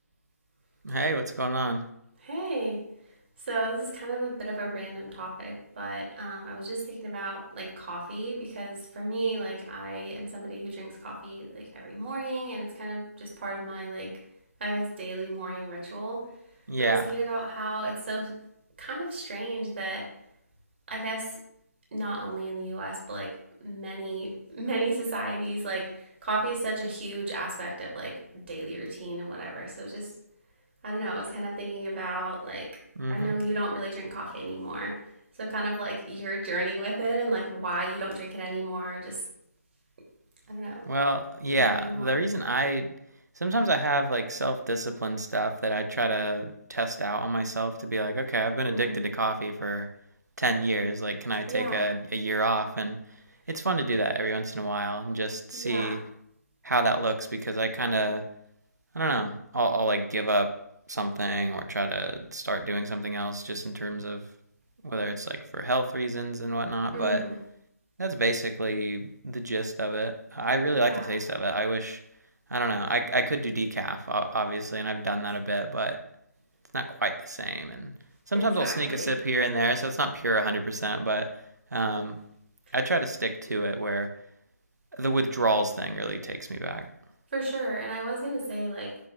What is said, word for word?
Hey, what's going on? Hey, so this is kind of a bit of a random topic, but um, I was just thinking about like coffee because for me, like I am somebody who drinks coffee like every morning, and it's kind of just part of my like I guess daily morning ritual. I was Yeah. thinking about how it's so kind of strange that I guess not only in the U S but like many many societies like coffee is such a huge aspect of like daily routine and whatever. So just I don't know, I was kind of thinking about like I know Mm-hmm. you don't really drink coffee anymore. So kind of like your journey with it and like why you don't drink it anymore. Just I don't know. Well, yeah, Hear the more. reason I sometimes I have like self-discipline stuff that I try to test out on myself to be like, okay, I've been addicted to coffee for ten years. Like, can I take Yeah. a, a year off? And it's fun to do that every once in a while and just Yeah. see how that looks because I kind of, I don't know, I'll, I'll like give up something or try to start doing something else just in terms of whether it's like for health reasons and whatnot. But Mhm. that's basically the gist of it. I really like the Yeah. taste of it. I wish, I don't know, I, I could do decaf, obviously, and I've done that a bit, but it's not quite the same. And sometimes I'll sneak a Exactly. sip here and there, so it's not pure one hundred percent, but um, I try to stick to it where the withdrawals thing really takes me back. For sure. And I was gonna say like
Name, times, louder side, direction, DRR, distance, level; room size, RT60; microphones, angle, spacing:
voice 1, 0.8-1.8 16.7-17.1 33.0-33.4 40.9-42.9 43.4-49.9 50.4-53.0 53.5-56.0 56.6-58.2 58.9-60.5 60.9-64.2 64.8-67.2 68.0-72.0 72.5-76.0 76.7-77.9 78.3-81.3 81.7-82.2 82.7-84.1 84.9-86.9, right 2 dB, 85° right, 7 dB, 0.9 m, -28 dB
voice 2, 2.2-2.8 3.4-14.1 14.6-16.2 16.8-18.3 18.8-20.0 20.9-21.4 21.9-23.3 23.6-28.1 28.5-30.1 30.8-32.7 33.1-34.9 35.4-39.2 40.5-40.8 41.6-42.1 48.7-49.0 51.5-51.9 55.5-56.0 66.9-67.4 70.6-71.1 78.3-79.1 87.3-88.9, right 2 dB, 45° right, -2 dB, 2.7 m, -33 dB
10.5 x 5.3 x 2.4 m, 0.75 s
figure-of-eight pair, 155°, 9 cm